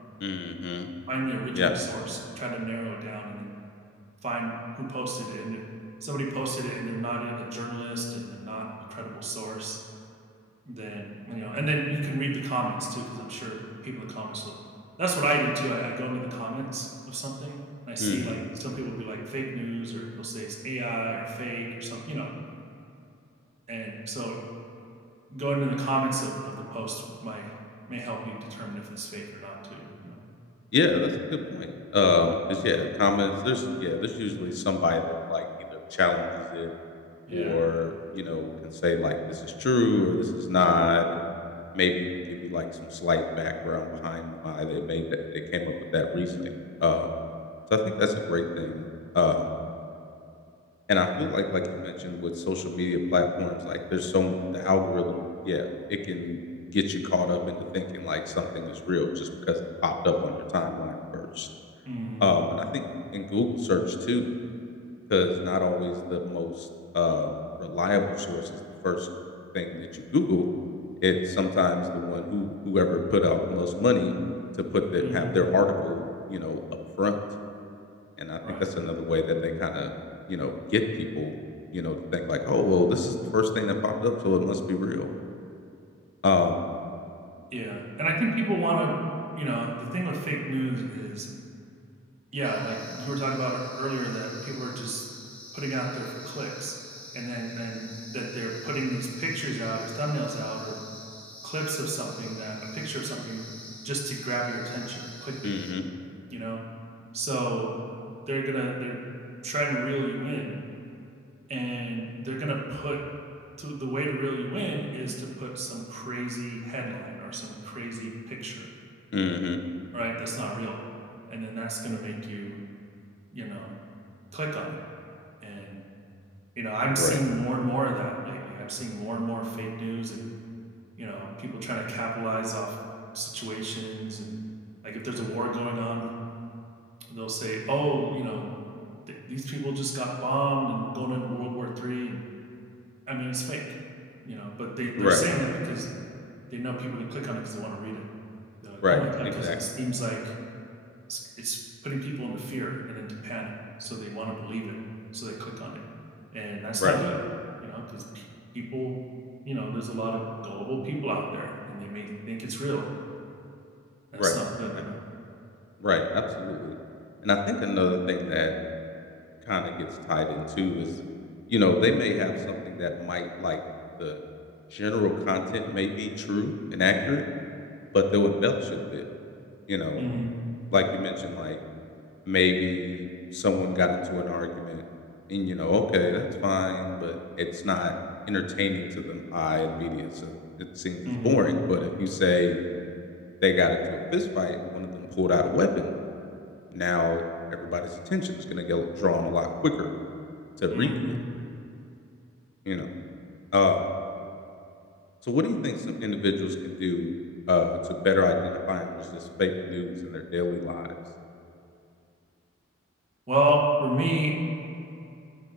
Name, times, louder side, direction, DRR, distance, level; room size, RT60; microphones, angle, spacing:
voice 1, 0.2-0.9 1.5-1.7 18.0-18.3 30.7-35.5 35.7-36.7 37.3-38.5 38.8-41.3 41.7-42.7 42.9-45.0 45.3-46.5 46.8-47.1 47.7-48.8 49.1-49.5 50.9-56.4 56.7-59.6 59.8-61.5 62.2-62.8 63.1-64.3 65.1-66.7 66.9-68.5 68.8-69.1 69.5-70.5 71.0-74.1 74.6-76.6 77.0-77.2 78.2-79.9 80.3-81.3 81.7-85.1 86.2-86.6 105.4-105.9 119.1-119.6 126.9-127.2 145.0-145.3 148.8-149.0 149.4-149.6 156.8-157.0 164.1-164.4 165.8-166.7 167.2-168.5 169.5-170.9 171.5-173.6 174.0-174.2 174.7-177.2 177.9-179.0 179.7-180.0 180.7-181.6 182.3-183.1 183.3-184.8 185.3-187.9 188.3-190.3 190.6-192.6 193.4-195.9 196.7-199.9 200.6-201.2 202.7-202.9 203.5-203.9 205.3-207.1 207.5-210.9, left 4 dB, 65° left, 8 dB, 0.5 m, -26 dB
voice 2, 1.1-3.5 4.2-5.6 6.0-9.8 10.7-14.6 15.0-17.6 17.9-22.3 23.7-24.3 25.3-27.6 27.9-30.2 37.3-37.6 61.9-62.2 75.0-75.3 78.4-78.7 87.5-89.0 89.3-91.3 92.3-95.0 95.5-96.7 97.1-100.8 101.4-103.4 103.8-105.6 106.3-106.6 107.1-107.7 108.3-109.0 109.4-110.6 111.5-113.0 113.6-118.7 119.9-120.8 121.3-122.6 123.3-123.7 124.3-124.8 125.4-125.8 126.6-130.2 131.0-132.8 133.1-134.4 134.8-136.1 137.1-138.5 139.1-142.2 143.1-143.6 144.2-145.9 146.5-148.0 148.6-150.3 151.1-153.5 153.8-154.8 155.1-155.8 156.3-157.2 157.6-158.3 158.5-158.9 159.4-162.9 164.1-165.0 180.0-180.3 191.0-191.3 200.7-201.1 213.3-214.4, right 1 dB, 35° right, -1 dB, 1.0 m, -31 dB
sound 1, 92.4-105.7, left 1 dB, 10° left, 1.0 m, -46 dB
11.5 x 9.0 x 2.6 m, 2.6 s
head